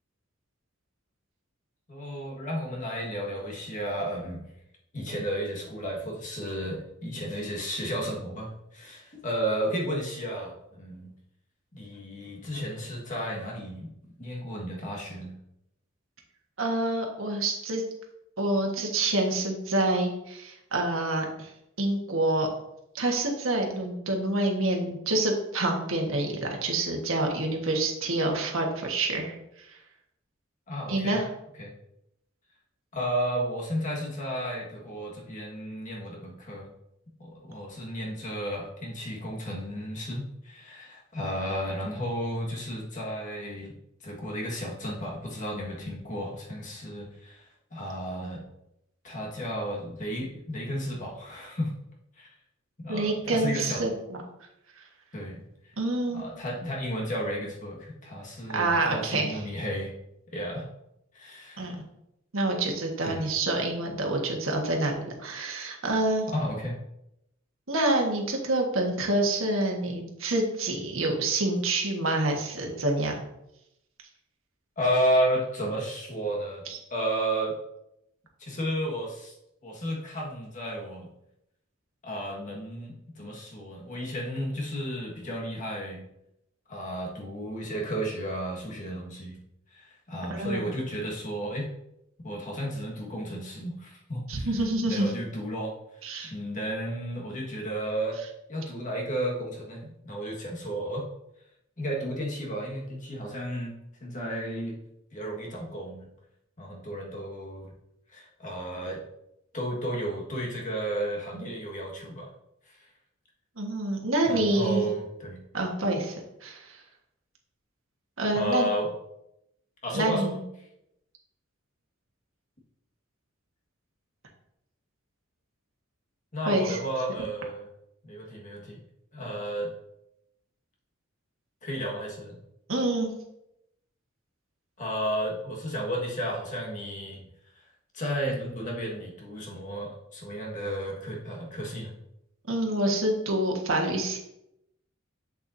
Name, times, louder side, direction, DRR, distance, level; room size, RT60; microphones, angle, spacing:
voice 1, 1.9-4.4 4.9-11.1 11.7-15.4 30.7-31.2 31.6-31.7 32.9-36.7 37.2-43.7 44.0-48.4 49.0-51.7 52.2-52.3 52.8-53.9 55.1-55.4 56.1-59.9 60.3-60.7 61.1-61.8 63.0-63.2 66.3-66.8 74.8-76.6 76.9-77.6 78.4-79.3 79.6-81.1 82.0-86.1 86.7-89.4 89.7-91.7 92.2-94.5 94.8-95.7 96.2-98.2 98.5-101.0 101.8-104.8 105.1-106.1 106.6-107.7 108.1-109.0 109.5-112.3 112.7-112.8 114.2-115.4 118.3-118.9 119.8-120.4 126.3-127.7 128.0-128.8 129.1-129.7 131.6-132.4 134.8-137.3 137.9-142.0, equal, 40° left, -2 dB, 1.7 m, -33 dB
voice 2, 16.6-17.8 18.4-21.5 21.8-22.5 22.9-29.4 29.7-29.8 30.9-31.3 52.9-54.2 55.8-56.2 58.5-59.4 61.6-61.7 62.3-66.3 67.7-73.2 76.7-76.8 90.3-90.7 94.3-95.1 96.0-96.3 113.6-114.8 115.5-116.1 116.4-116.8 118.2-118.7 119.9-120.4 126.4-126.8 132.7-133.1 142.5-144.2, right 2 dB, 85° right, 1 dB, 1.6 m, -27 dB
7.9 x 6.9 x 2.7 m, 0.82 s
head